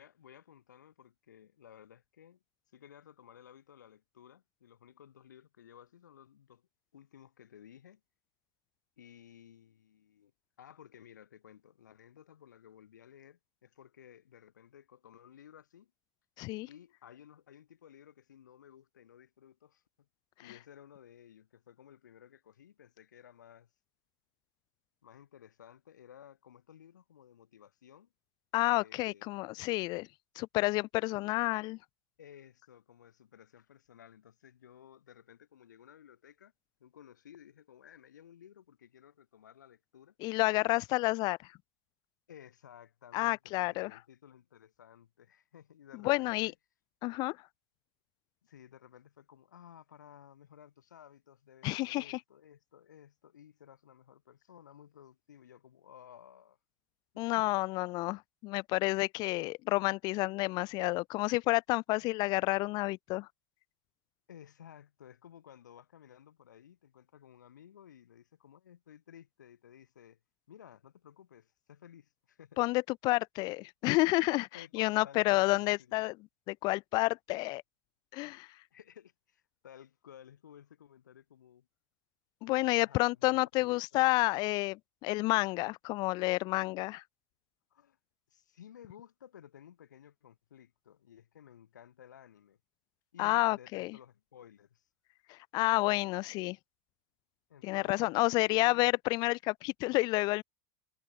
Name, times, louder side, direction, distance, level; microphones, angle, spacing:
voice 1, 0.0-2.4 2.7-8.0 9.0-10.3 10.6-15.9 16.6-20.1 20.4-23.7 25.0-28.1 28.7-29.3 32.2-36.5 36.8-40.2 42.3-46.5 48.4-56.6 57.1-57.5 64.3-70.2 70.5-72.7 74.3-76.0 78.5-81.7 82.8-83.8 87.7-88.0 88.3-92.6 93.1-94.9 97.5-98.2 98.5-98.9, left 9 dB, 85° left, 5.5 m, -56 dB
voice 2, 28.5-30.1 30.4-31.8 40.2-41.4 43.1-43.9 45.9-46.5 47.0-47.4 51.6-52.2 57.2-63.3 72.6-74.5 74.7-76.2 76.5-77.6 78.1-78.5 82.4-87.0 93.2-94.0 95.3-96.6 97.6-100.4, left 22 dB, 45° left, 0.4 m, -30 dB
hypercardioid pair, 95°, 10 cm